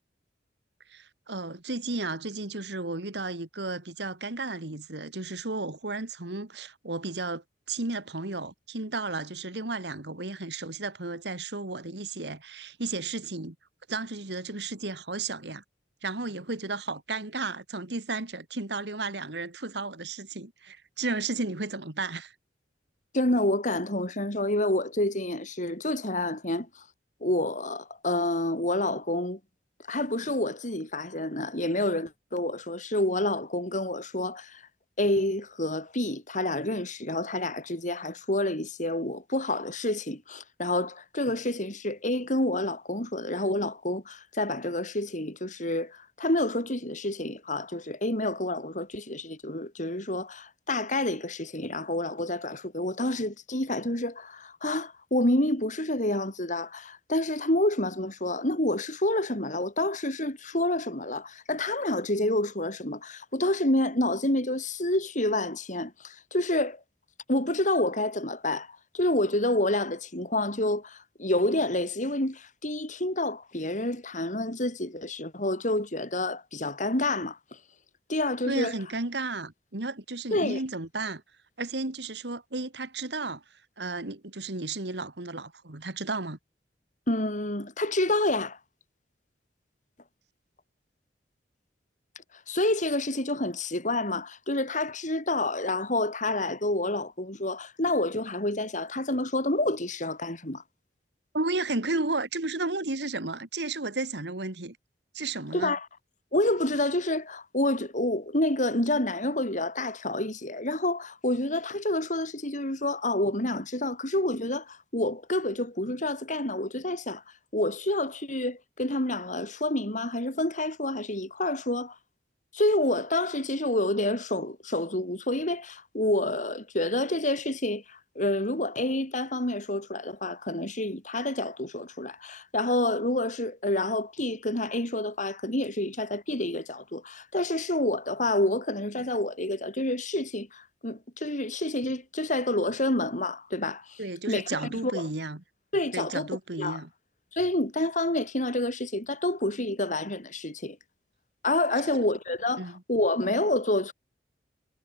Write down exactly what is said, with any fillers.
呃，最近啊，最近就是我遇到一个比较尴尬的例子，就是说我忽然从我比较亲密的朋友听到了，就是另外两个我也很熟悉的朋友在说我的一些一些事情，我当时就觉得这个世界好小呀，然后也会觉得好尴尬，从第三者听到另外两个人吐槽我的事情，这种事情你会怎么办？真的，我感同身受，因为我最近也是，就前两天，我，呃，我老公还不是我自己发现的，也没有人跟我说，是我老公跟我说，A 和 B 他俩认识，然后他俩之间还说了一些我不好的事情，然后这个事情是 A 跟我老公说的，然后我老公再把这个事情就是。他没有说具体的事情哈，就是 A 没有跟我老公说具体的事情，就是就是说大概的一个事情，然后我老公再转述给我。当时第一反应就是啊，我明明不是这个样子的，但是他们为什么要这么说？那我是说了什么了？我当时是说了什么了？那他们俩之间又说了什么？我当时面脑子里面就思绪万千，就是我不知道我该怎么办。就是我觉得我俩的情况就有点类似，因为第一听到别人谈论自己的时候就觉得比较尴尬嘛，第二就对，是很尴尬。你要就是你应该对怎么办？而且就是说，诶，他知道，呃，你就是你是你老公的老婆，他知道吗？嗯，他知道呀，所以这个事情就很奇怪嘛，就是他知道，然后他来跟我老公说，那我就还会在想，他这么说的目的是要干什么，我也很困惑，这么说的目的是什么？这也是我在想这个问题，是什么对吧？呢？我也不知道，就是我觉我那个你知道，男人会比较大条一些，然后我觉得他这个说的事情就是说，哦，我们俩知道，可是我觉得我根本就不是这样子干的，我就在想，我需要去跟他们两个说明吗？还是分开说，还是一块儿说？所以我当时其实我有点手手足无措，因为我觉得这件事情，呃，如果 A 单方面说出来的话，可能是以他的角度说出来。然后如果是呃然后 B 跟他 A 说的话，肯定也是以站在 B 的一个角度。但是是我的话，我可能是站在我的一个角度，就是事情，嗯，就是事情就就像一个罗生门嘛，对吧？对，就是每个角度人说不一样，对，对角度角度不一样，不一样。所以你单方面听到这个事情，它都不是一个完整的事情。而而且我觉得嗯。我没有做错。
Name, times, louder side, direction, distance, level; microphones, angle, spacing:
voice 1, 0.9-13.6 13.9-15.6 16.0-22.3 78.5-81.2 81.6-83.4 83.8-86.4 101.3-104.8 105.1-105.7 144.0-145.4 145.9-146.9 152.6-152.8, right 3 dB, 70° right, 2.2 m, -33 dB
voice 2, 23.1-26.8 27.2-29.4 29.9-34.6 35.0-66.8 67.3-77.6 78.1-78.8 80.3-80.6 87.1-88.6 92.5-100.6 105.5-105.9 106.3-117.2 117.5-121.9 122.5-144.0 144.3-145.1 145.7-146.3 146.6-146.8 147.3-150.8 151.4-153.9, left 1 dB, 45° left, 6.5 m, -28 dB
head